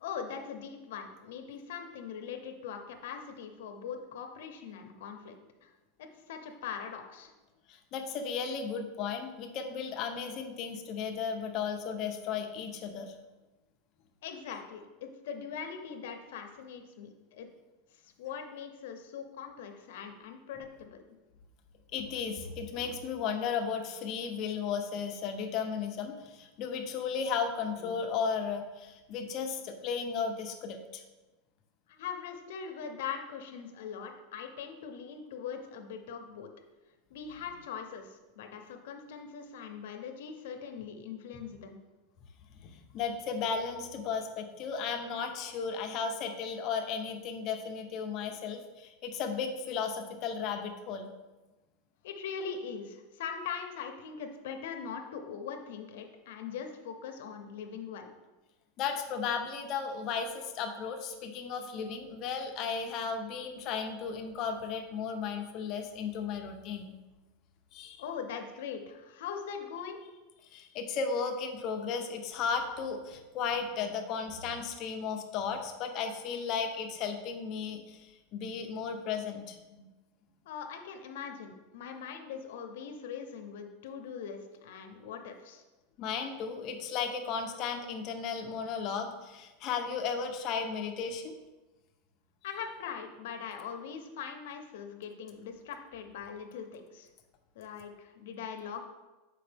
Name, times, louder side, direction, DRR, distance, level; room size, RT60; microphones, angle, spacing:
voice 1, 0.0-5.3 5.6-5.7 6.0-7.3 14.2-17.5 18.0-21.0 31.9-36.5 37.1-41.8 52.0-58.1 68.0-70.0 80.5-85.6 92.4-97.1 97.5-98.8, left 7 dB, 70° left, 5 dB, 0.7 m, -41 dB
voice 2, 7.7-13.1 21.9-31.0 42.6-51.1 58.8-66.9 67.7-68.0 70.5-79.9 86.0-91.4, left 6 dB, 35° left, 5 dB, 0.6 m, -35 dB
6.9 x 4.9 x 3.4 m, 1.1 s
supercardioid pair, 170°, 0 cm